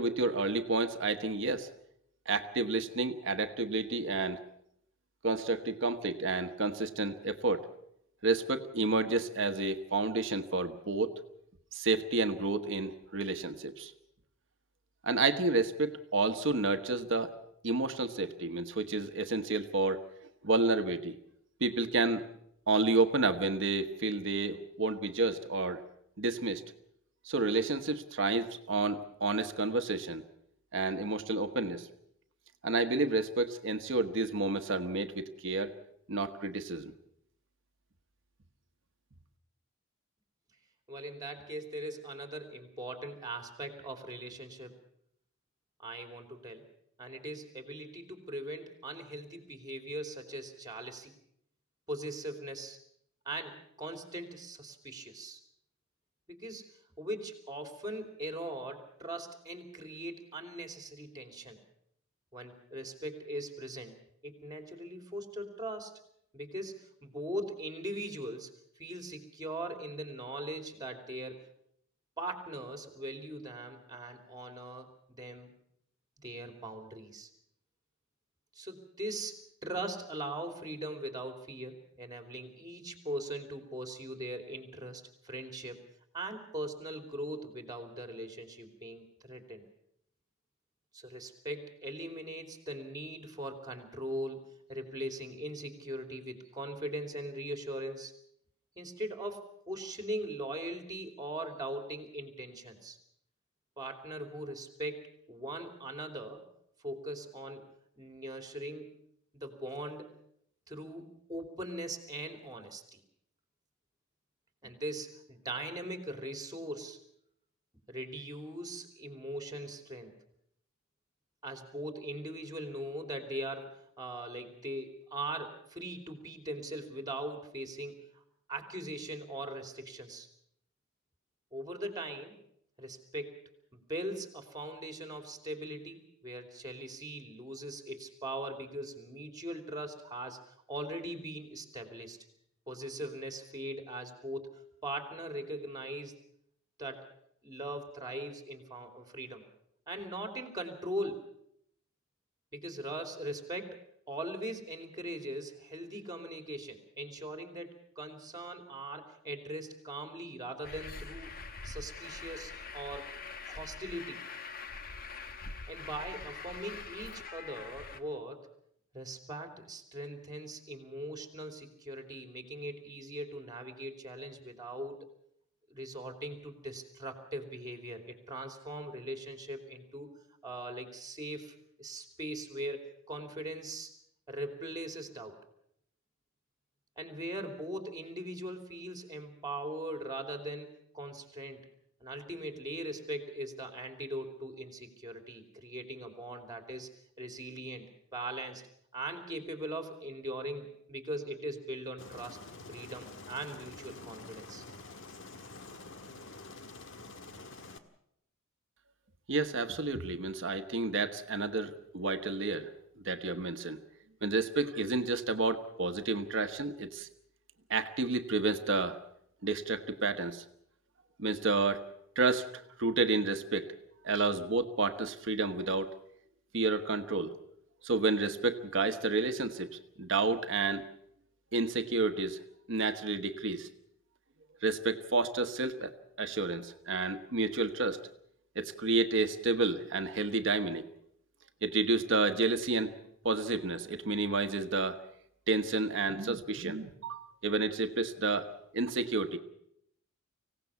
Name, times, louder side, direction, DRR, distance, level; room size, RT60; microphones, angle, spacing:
voice 1, 0.0-1.7 2.3-4.4 5.2-7.7 8.2-11.1 11.7-13.9 15.0-17.3 17.6-20.0 20.4-21.1 21.6-22.2 22.7-25.8 26.2-26.6 27.2-30.2 30.7-31.9 32.6-35.7 36.1-36.9 209.3-212.7 213.0-213.8 214.2-217.1 217.7-219.0 219.4-220.4 221.2-221.8 222.2-222.5 222.8-223.7 224.0-225.9 226.5-227.3 227.8-229.7 230.0-230.8 231.5-232.4 232.7-233.7 234.6-235.9 236.2-238.0 238.5-240.8 241.6-242.9 243.2-245.0 245.5-248.5 248.7-249.4, right 3 dB, 65° right, 9 dB, 1.2 m, -30 dB
voice 2, 40.9-44.7 45.8-46.6 47.0-51.1 51.9-52.8 53.2-55.4 56.3-56.7 57.0-61.6 62.3-63.9 64.2-65.9 66.3-71.4 72.2-75.5 76.2-77.3 78.5-85.8 86.1-89.7 90.9-98.1 98.8-103.0 103.8-106.4 106.8-107.7 108.0-108.9 109.3-110.1 110.7-113.0 114.6-117.0 117.9-120.1 121.4-128.0 128.5-130.3 131.5-132.4 132.8-133.4 133.7-142.2 142.7-146.2 146.8-147.1 147.4-149.4 149.9-151.2 152.5-153.8 154.1-161.4 161.6-163.1 163.5-164.2 165.7-168.5 168.9-175.1 175.7-180.1 180.4-183.9 184.3-185.4 187.0-191.6 192.0-196.9 197.2-197.8 198.1-198.6 198.9-202.4 202.7-204.6, right 1 dB, 20° right, 6 dB, 3.1 m, -40 dB
Truck, 160.6-168.0, left 4 dB, 45° left, 1.3 m, -44 dB
Aircraft, 202.0-207.8, left 3 dB, 65° left, 1.7 m, -48 dB
24.5 x 17.0 x 7.1 m, 0.72 s
head